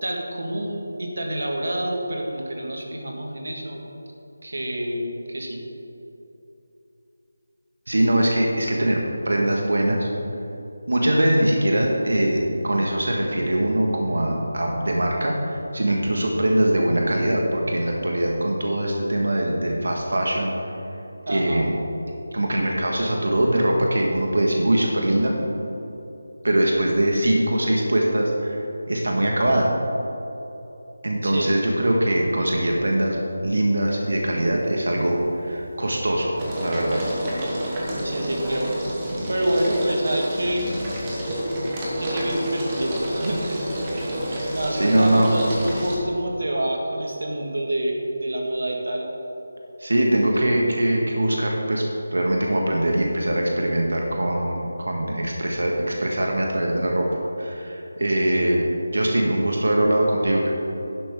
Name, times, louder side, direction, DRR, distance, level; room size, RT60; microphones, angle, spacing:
voice 1, 0.0-3.8 4.4-5.6 21.3-21.7 31.2-31.5 38.0-38.7 39.3-40.8 42.0-43.6 43.9-44.1 44.5-49.0 58.2-58.5, right 1 dB, 65° right, 0 dB, 1.8 m, -27 dB
voice 2, 7.9-10.1 10.9-20.5 21.3-21.7 22.3-25.3 26.4-29.7 31.0-33.2 33.4-36.3 36.6-37.0 44.3-45.3 49.8-51.8 52.1-57.1 57.4-58.6 58.9-60.5, right 1 dB, 85° right, 0 dB, 1.7 m, -22 dB
sound 1, 33.9-34.5 34.8-46.0, equal, 10° right, 1.0 m, -29 dB
11.0 x 10.5 x 3.8 m, 3.0 s
figure-of-eight pair, 180°, 0 cm